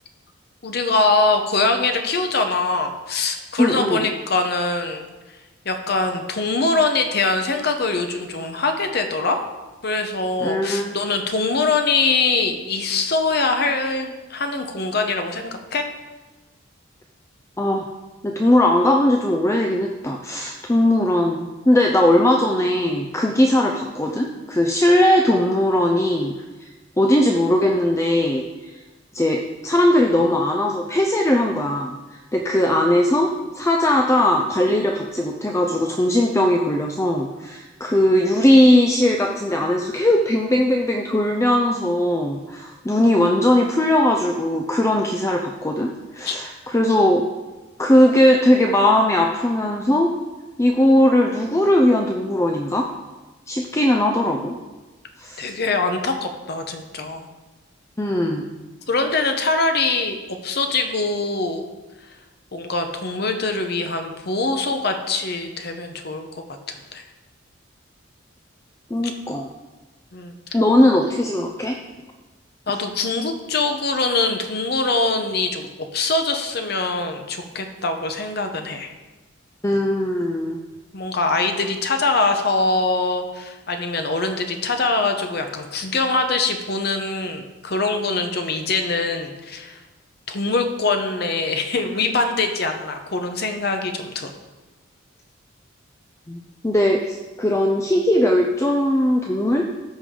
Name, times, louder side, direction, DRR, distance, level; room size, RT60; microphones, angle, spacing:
voice 1, 0.6-5.0 5.6-9.4 9.8-15.9 46.3-46.4 55.4-57.3 58.9-61.7 62.5-66.3 66.7-67.1 70.1-70.4 72.7-78.9 80.9-89.8 90.3-94.3, left 3 dB, 50° left, 6 dB, 0.9 m, -23 dB
voice 2, 3.6-4.1 10.4-11.0 17.6-17.8 18.2-26.7 27.0-28.8 29.1-33.3 33.5-47.2 47.8-50.1 50.6-52.9 53.5-54.5 55.2-55.6 58.0-58.5 68.9-69.5 70.5-71.8 79.6-80.6 96.3-99.7, left 1 dB, 15° left, 1 dB, 0.5 m, -19 dB
13.5 x 5.2 x 3.8 m, 1.2 s
head